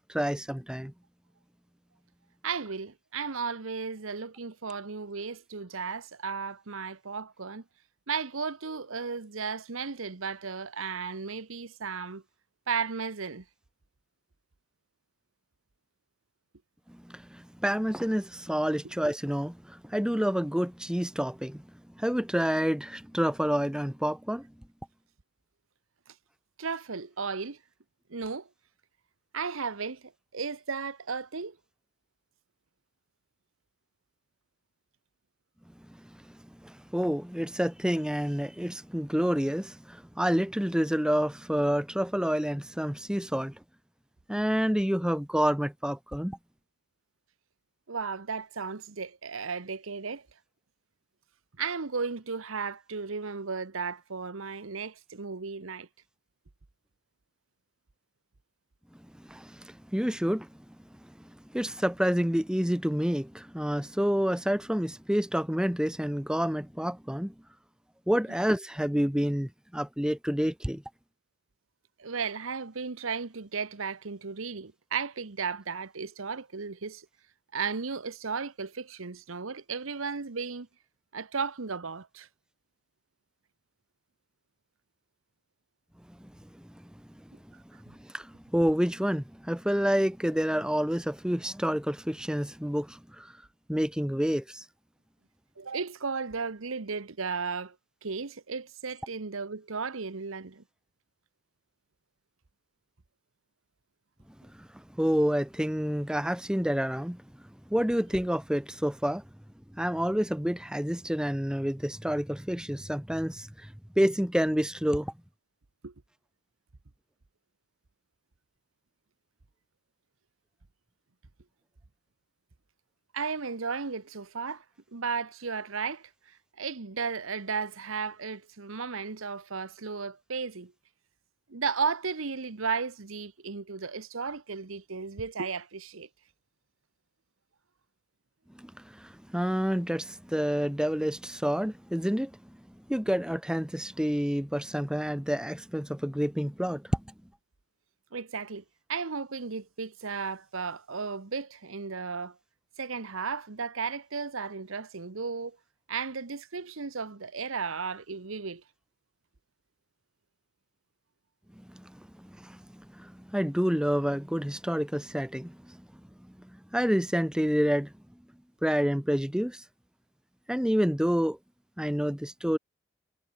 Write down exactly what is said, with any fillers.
Try sometime. I will. I'm always uh, looking for new ways to jazz up my popcorn. My go to is just melted butter and maybe some parmesan. Parmesan is a solid choice, you know. I do love a good cheese topping. Have you tried truffle oil on popcorn? Truffle oil? No, I haven't. Is that a thing? Oh, it's a thing and it's glorious. A little drizzle of uh, truffle oil and some sea salt, and you have gourmet popcorn. Wow, that sounds de- uh, decadent. I am going to have to remember that for my next movie night. You should. It's surprisingly easy to make. Uh, so, aside from space documentaries and gourmet popcorn, what else have you been up late to lately? Well, I have been trying to get back into reading. I picked up that historical his a new historical fictions novel everyone's being uh, talking about. Oh, which one? I feel like there are always a few historical fictions books making waves. It's called The Gilded uh, Cage. It's set in the Victorian London. Oh, I think I have seen that around. What do you think of it so far? I'm always a bit hesitant and with historical fiction. Sometimes pacing can be slow. I am enjoying it so far, but you are right. It do- uh, does have its moments of uh, slower pacing. The author really dives deep into the historical details, which I appreciate. Uh, that's the double-edged sword, isn't it? You get authenticity, but sometimes at the expense of a gripping plot. Exactly. I am hoping it picks up uh, a bit in the second half. The characters are interesting, though, and the descriptions of the era are vivid. I do love a good historical setting. I recently read Pride and Prejudice, and even though I know the story,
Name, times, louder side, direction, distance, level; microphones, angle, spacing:
voice 1, 0.1-0.9 16.9-21.6 22.0-24.5 36.1-36.4 36.6-43.6 44.3-46.4 59.3-60.5 61.5-67.3 68.1-70.8 86.2-86.7 88.0-93.3 93.7-94.6 104.6-107.2 107.7-109.2 109.8-115.1 138.6-142.3 142.9-147.0 161.8-165.8 166.7-167.9 168.6-169.6 170.5-171.4 171.8-172.6, equal, 5° right, 0.9 m, -28 dB
voice 2, 2.4-7.6 8.1-12.2 12.7-13.4 26.6-27.6 28.1-28.5 29.3-31.6 47.9-50.3 51.6-55.9 72.0-77.1 77.5-80.7 81.1-82.3 95.6-97.8 98.0-100.6 115.8-115.9 123.1-124.6 124.9-130.7 131.5-136.1 148.1-148.6 148.9-152.4 152.8-155.6 155.9-158.6, right 5 dB, 75° right, 1.0 m, -34 dB
head